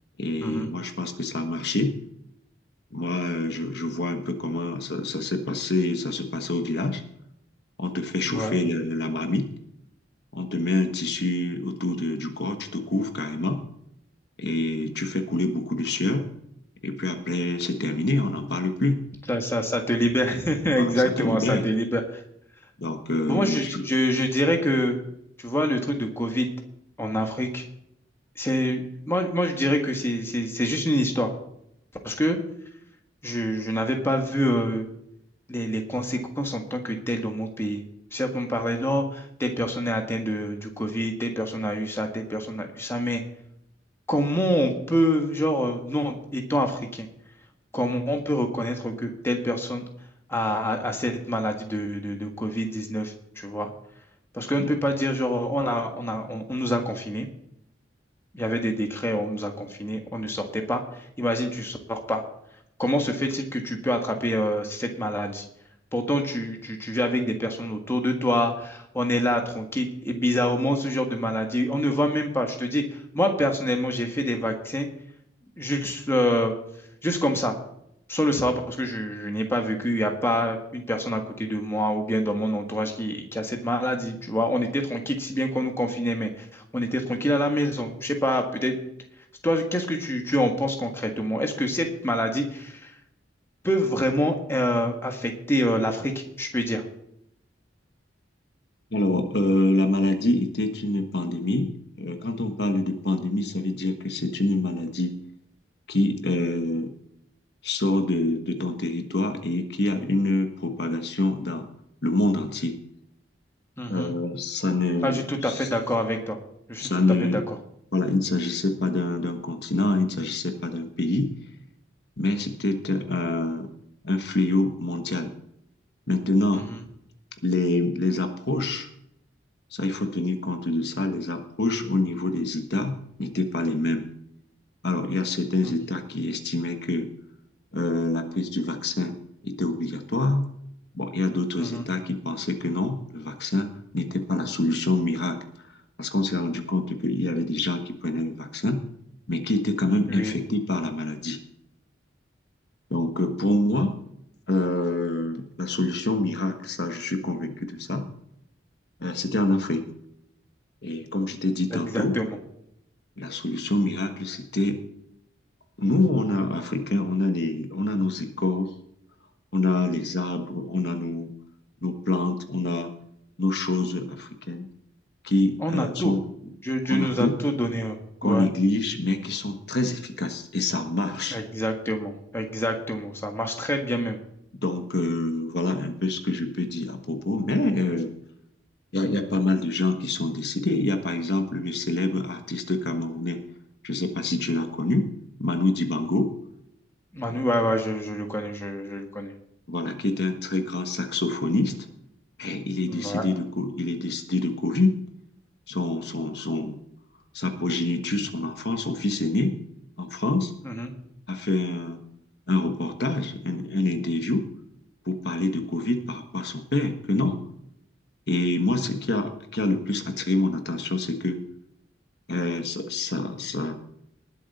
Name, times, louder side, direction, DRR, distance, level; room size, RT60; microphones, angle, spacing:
voice 1, 0.2-1.9 2.9-7.0 7.8-9.5 10.3-13.6 14.4-16.3 16.8-19.0 20.8-21.7 22.8-23.9 54.6-54.7 98.9-101.7 102.0-105.2 105.9-106.9 107.6-111.7 112.0-112.8 113.9-115.7 116.8-117.4 117.9-121.3 122.2-123.7 124.0-125.3 126.1-126.6 127.4-128.9 129.7-134.1 134.8-137.1 137.7-139.2 139.4-140.5 140.9-145.4 146.0-148.8 149.3-151.4 152.9-154.0 154.5-158.1 159.0-159.9 160.8-162.2 163.2-164.8 165.8-168.7 169.5-171.3 171.8-172.9 173.4-174.7 175.2-176.2 176.9-177.4 178.2-181.4 184.6-188.1 188.9-193.4 193.8-195.1 195.4-196.3 197.3-197.5 199.7-201.8 202.4-205.0 205.7-206.8 207.3-209.6 210.0-210.5 211.3-212.0 212.5-214.5 215.0-217.4 218.3-221.4 222.3-223.7, left 2 dB, 60° left, 7 dB, 1.4 m, -26 dB
voice 2, 19.3-22.2 23.2-25.0 25.4-26.5 27.0-27.6 28.4-31.3 32.0-32.4 33.2-34.9 35.5-37.8 38.1-43.2 44.1-47.1 47.7-49.8 50.3-53.7 54.3-57.3 58.3-60.8 61.2-62.2 62.8-65.4 65.9-74.9 75.6-76.5 77.0-77.5 78.1-88.8 89.4-92.9 93.6-96.8 113.8-114.1 115.0-116.4 116.7-117.5 126.5-126.8 141.6-141.9 150.0-150.3 161.7-162.3 175.6-176.1 176.6-178.0 178.2-178.5 181.3-184.2 197.1-199.3 202.9-203.2 210.6-210.9, equal, 15° left, 3 dB, 1.6 m, -26 dB
20.0 x 7.4 x 4.2 m, 0.74 s
head